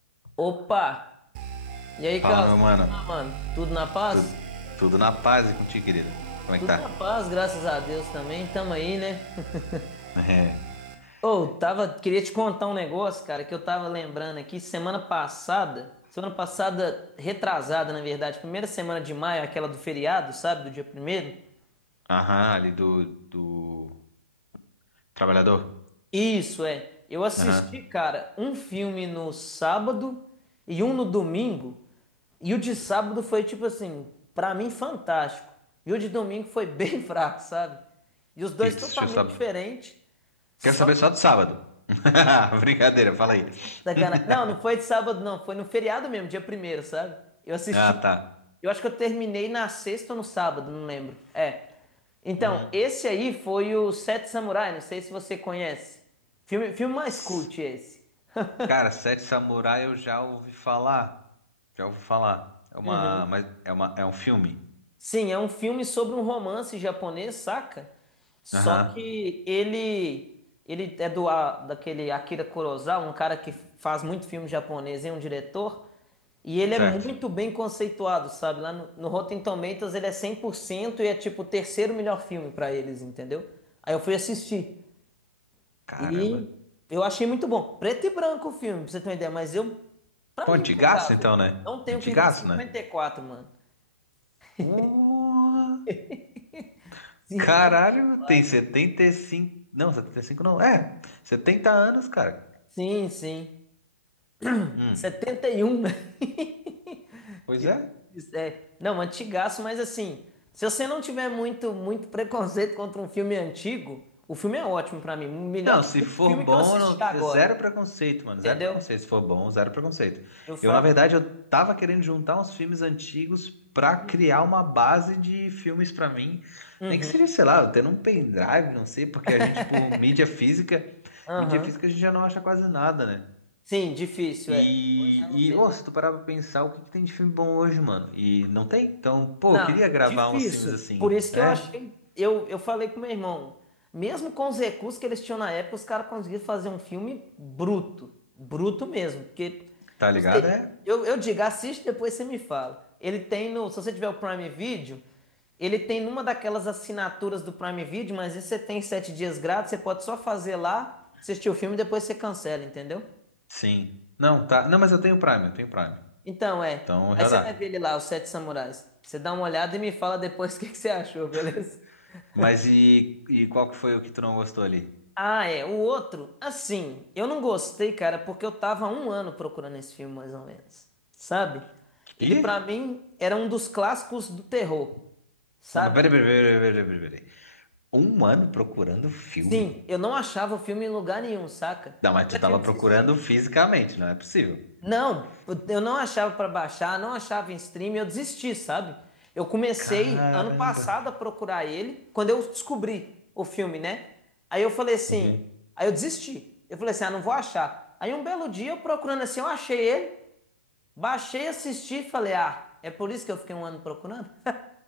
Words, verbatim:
Opa! E aí, Fala, Carlos, meu como mano. tá, mano? Tudo na Tudo, paz? tudo na paz e contigo, querido. Como é que Tudo na tá? paz, graças a Deus também. Tamo aí, né? É. Ô, tava, queria te contar um negócio, cara, que eu tava lembrando aqui semana passada, semana passada retrasada, na verdade, primeira semana de maio, aquela do feriado, sabe, do dia primeiro. Aham, ali do, do trabalhador. Isso é. Eu assisti, Aham. cara, um filme no sábado e um no domingo. E o de sábado foi tipo assim, pra mim fantástico. E o de domingo foi bem fraco, sabe? E os O que dois que tu assistiu totalmente sábado? diferentes. Quero Só saber só do sábado. Brincadeira, fala aí. sacanagem. Não, não foi de sábado, não. Foi no feriado mesmo, dia primeiro, sabe? Eu Ah, assisti. tá. Eu acho que eu terminei na sexta ou no sábado, não lembro. É. Então, Uhum. esse aí foi o Sete Samurai, não sei se você conhece. Filme, filme mais cult esse. Cara, Sete Samurai eu já ouvi falar. Já ouvi falar. É uma, Uhum. mas é uma, é um filme. Sim, é um filme sobre um romance japonês, saca? Só Aham. que ele ele é do a- daquele Akira Kurosawa, um cara que faz muito filme japonês, é um diretor, e ele é Certo. muito bem conceituado, sabe? Lá no, no Rotten Tomatoes ele é cem por cento e é tipo o terceiro melhor filme pra eles, entendeu? Aí eu fui assistir Caramba. e eu achei muito bom. Preto e branco o filme, pra você ter uma ideia, mas eu pra Pô, mim não antigaço dava. então, né? Não tenho o que Antigaço, né? cinquenta e quatro, mano. Uh, Caralho, tem setenta e cinco. Não, setenta e cinco não. É, setenta anos, cara. Sim, sim. Hum, setenta e um, né? pois Que é. isso, é, não, antigaço, mas assim, se você não tiver muito muito preconceito contra um filme antigo, o filme é ótimo pra mim, melhor Não, que se muito for filme que eu bom, não- assisti agora, zero preconceito, mano. Zero entendeu? preconceito. Se for bom, zero preconceito. Eu Eu, na falo, verdade, eu tava querendo juntar uns filmes antigos pra criar uma base de filmes pra mim. Nem que uhum, seja, sei lá, eu tendo um pendrive, não sei, porque a gente, tipo, mídia física, mídia aham, física a gente já não acha quase nada, né? sim, difícil, é. Hoje já não E, e tem, ô, se tu parar pra pensar, o que que tem de filme bom hoje, mano? E não tem. Então, pô, eu queria não, gravar uns filmes difícil. Por assim. isso que eu É? achei, eu, eu falei com meu irmão, mesmo com os recursos que eles tinham na época, os caras conseguiram fazer um filme bruto, bruto mesmo, porque, Tá não ligado? sei, É? eu, eu digo, assiste depois você me fala. Ele tem no, se você tiver o Prime Video, ele tem numa daquelas assinaturas do Prime Video, mas esse você tem sete dias grátis, você pode só fazer lá, assistir o filme e depois você cancela, entendeu? Sim. Não, tá. Não, mas eu tenho Prime, eu tenho Prime. Então, é. Então Aí já você vai ver dá. ele lá, os Sete Samurais. Você dá uma olhada e me fala depois o que que você achou, beleza? Mas e, e qual que foi o que tu não gostou ali? Ah, é. O outro, assim, eu não gostei, cara, porque eu tava há um ano procurando esse filme, mais ou menos. Sabe? Ele, pra Ih? mim, era um dos clássicos do terror. Não, mas Sabe? peraí, peraí, peraí, peraí, peraí, peraí. Um ano procurando Sim, filme? eu não achava o filme em lugar nenhum, saca? Não, mas tu Já tinha tava procurando desistido. fisicamente, não é possível. Não, eu não achava pra baixar, não achava em stream, eu desisti, sabe? Eu comecei ano Caramba. passado a procurar ele, quando eu descobri o filme, né? Aí eu falei assim, Uhum. aí eu desisti. Eu falei assim, ah, não vou achar. Aí um belo dia eu procurando assim, eu achei ele, baixei, assisti e falei, ah, é por isso que eu fiquei um ano procurando?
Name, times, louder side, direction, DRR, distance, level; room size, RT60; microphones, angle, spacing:
voice 1, 0.4-1.1 2.0-2.5 2.9-4.2 6.6-9.9 11.2-21.3 26.1-26.8 27.1-30.2 30.7-31.7 32.4-34.1 34.4-35.4 35.9-37.8 38.4-39.9 43.9-47.2 47.5-47.9 48.6-51.6 52.2-55.8 56.5-57.8 58.3-58.7 62.8-63.2 65.0-67.9 68.5-70.2 70.7-73.5 73.8-75.8 76.4-83.5 83.9-84.7 86.0-86.5 86.9-89.8 90.4-90.7 90.9-91.1 91.7-92.2 92.6-93.5 94.6-94.9 95.9-96.0 96.5-97.0 97.3-97.7 98.2-98.4 102.8-103.5 104.4-104.7 105.0-107.7 108.3-110.2 110.6-114.0 114.3-117.4 118.4-118.8 120.5-120.8 124.0-124.1 126.8-127.1 129.3-129.8 131.3-131.7 133.7-134.7 135.2-135.6 139.5-139.7 140.1-141.9 142.2-143.5 143.9-148.1 148.4-149.5 150.1-150.4 150.9-155.0 155.6-160.9 161.2-163.1 166.3-166.8 167.2-171.7 172.1-172.5 175.2-180.6 181.2-181.6 182.2-184.9 185.6-186.0 189.5-191.9 192.5-192.6 194.8-198.9 199.4-203.1 203.4-204.0 204.5-205.4 205.8-206.4 206.7-210.1 211.0-214.5, left 2 dB, 5° left, 9 dB, 0.4 m, -29 dB
sound 1, 1.3-10.9, right 8 dB, 35° right, 0.8 m, -36 dB
voice 2, 2.2-2.9 4.1-4.3 4.8-6.1 6.5-6.8 10.2-10.6 22.1-23.9 25.2-25.7 27.4-27.6 38.6-39.3 40.6-41.5 41.9-44.0 47.7-48.2 52.4-52.7 57.2-57.4 58.7-61.1 61.8-62.4 62.7-64.6 68.5-68.9 76.8-76.9 85.9-86.4 90.5-91.5 92.0-92.6 94.6-95.8 96.9-97.1 97.4-99.5 99.7-102.3 104.7-105.0 107.5-107.8 115.7-118.6 118.9-121.3 121.5-123.5 123.8-130.8 131.1-133.2 134.5-141.1 141.3-141.6 150.0-150.6 163.5-163.9 164.2-166.0 166.9-167.5 171.3-171.5 172.4-174.9 182.2-182.5 185.7-187.5 187.9-189.6 192.0-194.6 199.8-200.9 205.1-205.4, left 3 dB, 85° left, 14 dB, 0.4 m, -22 dB
7.6 x 4.8 x 3.4 m, 0.71 s
figure-of-eight pair, 120°, 7 cm